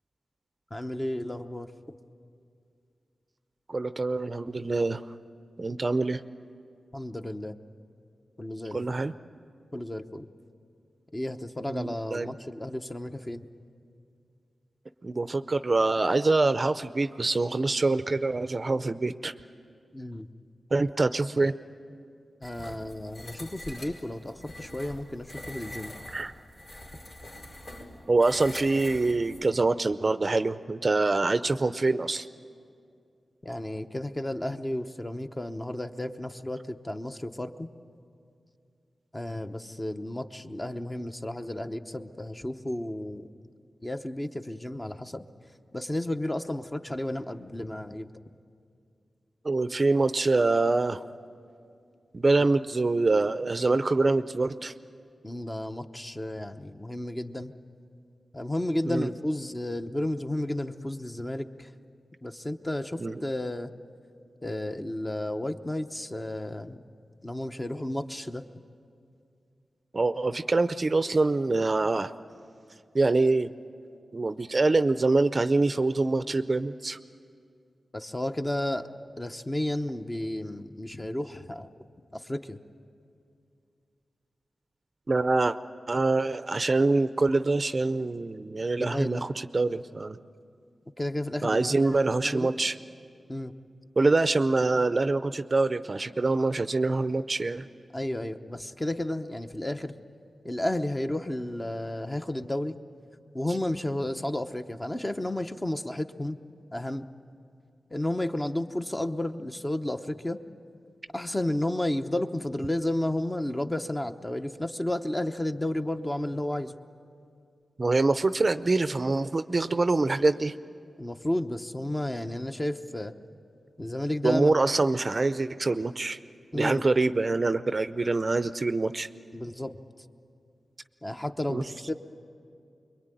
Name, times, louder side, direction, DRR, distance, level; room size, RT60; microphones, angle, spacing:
voice 1, 0.7-1.7 6.9-7.5 8.4-8.8 9.7-10.3 11.1-13.5 19.9-20.3 22.4-25.9 33.4-37.7 39.1-43.3 43.8-45.2 45.7-48.1 55.2-57.5 58.3-61.7 62.2-63.7 64.4-66.8 67.2-68.4 77.9-78.9 79.2-81.7 82.1-82.6 88.8-89.2 91.0-92.5 93.3-93.5 97.9-99.9 100.4-102.7 103.3-106.4 106.7-107.1 107.9-110.4 111.1-116.7 121.0-123.1 123.8-124.6 126.5-126.8 129.3-129.7 131.0-131.9, left 1 dB, 20° left, 6 dB, 0.9 m, -32 dB
voice 2, 3.7-5.0 5.6-6.2 8.7-9.1 11.7-12.3 15.0-19.3 20.7-21.5 26.1-26.3 28.1-32.3 49.4-51.0 52.1-54.7 58.8-59.1 63.0-63.2 69.9-72.1 72.9-73.5 74.1-77.0 85.1-85.6 85.9-90.2 91.4-92.8 94.0-97.6 117.8-120.5 124.2-126.2 126.5-129.1 131.5-131.6, right 3 dB, 40° right, 12 dB, 0.6 m, -25 dB
sound 1, 22.4-29.4, left 1 dB, 80° left, 4.7 m, -44 dB
25.5 x 22.5 x 9.2 m, 2.4 s
wide cardioid pair, 70°, 0 cm